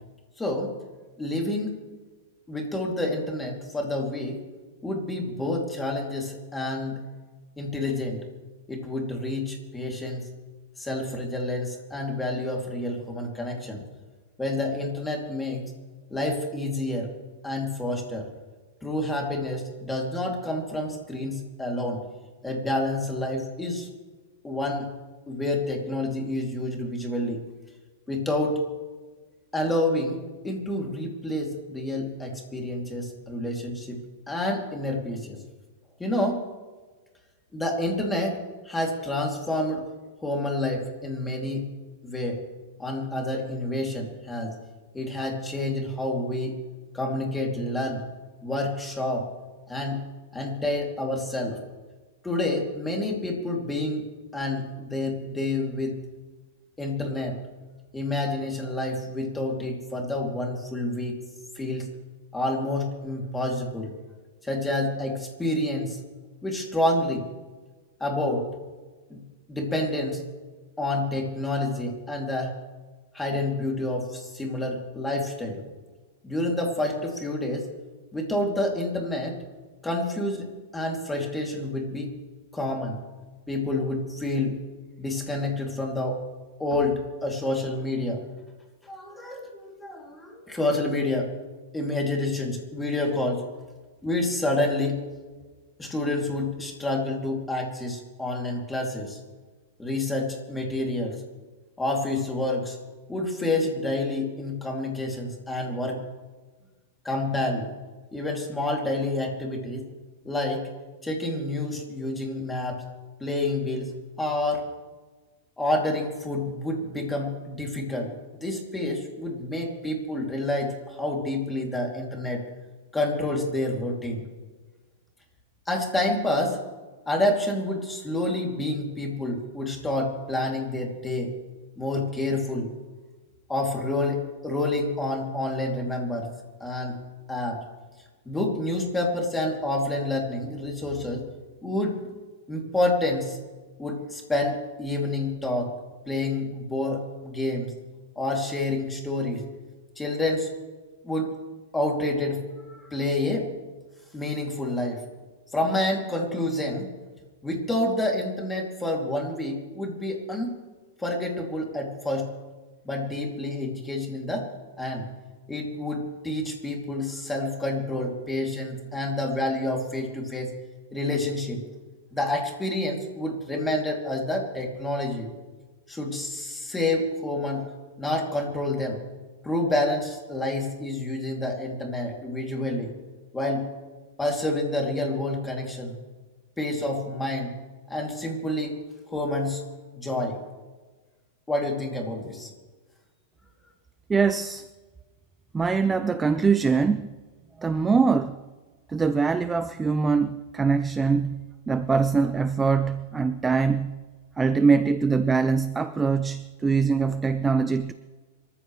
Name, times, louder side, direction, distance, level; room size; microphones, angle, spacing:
voice 1, 0.4-0.7 1.2-1.8 2.5-4.4 4.8-7.0 7.6-8.2 8.7-10.3 10.8-13.8 14.4-15.6 16.1-17.1 17.4-18.3 18.8-22.0 22.4-23.9 24.4-24.9 25.3-27.4 28.1-28.6 29.5-30.2 30.4-34.0 34.3-35.4 36.0-36.4 37.5-38.4 38.6-39.8 40.2-41.7 42.0-42.4 42.8-44.5 44.9-46.6 46.9-48.0 48.4-49.3 49.7-50.0 50.3-51.6 52.2-54.1 54.3-56.0 56.8-57.4 57.9-61.2 61.6-61.9 62.3-63.9 64.4-66.0 66.4-67.3 68.0-68.5 69.1-69.2 69.5-70.2 70.8-72.5 73.1-75.6 76.2-77.7 78.1-79.4 79.8-80.5 80.7-82.1 82.5-83.0 83.5-84.6 85.0-86.2 86.6-88.2 88.8-91.3 91.7-93.4 94.0-95.0 95.8-99.2 99.8-101.2 101.8-102.8 103.1-106.0 107.0-107.7 108.1-109.9 110.2-110.7 111.0-112.8 113.2-114.6 115.6-118.1 118.4-122.4 122.9-124.2 125.7-126.6 127.1-131.3 131.8-132.7 133.5-136.3 136.6-137.0 137.3-137.6 138.2-141.2 141.6-142.0 142.5-143.4 143.8-145.7 146.1-147.7 148.2-149.4 150.0-150.5 151.0-151.3 151.7-153.5 154.1-155.0 155.5-156.9 157.4-160.5 161.0-162.3 162.8-164.5 164.8-165.0 165.5-170.5 170.9-171.6 172.1-175.3 175.9-177.7 178.0-179.0 179.4-182.9 183.3-183.7 184.2-186.0 186.6-187.5 187.9-188.8 189.1-189.6 189.9-190.4 191.5-192.5, left 1 dB, 5° left, 2.8 m, -28 dB
voice 2, 194.1-194.6 195.5-197.1 197.6-198.4 198.9-204.0 204.4-207.9, right 5 dB, 10° right, 0.4 m, -23 dB
26.0 x 14.5 x 3.3 m
supercardioid pair, 155°, 0 cm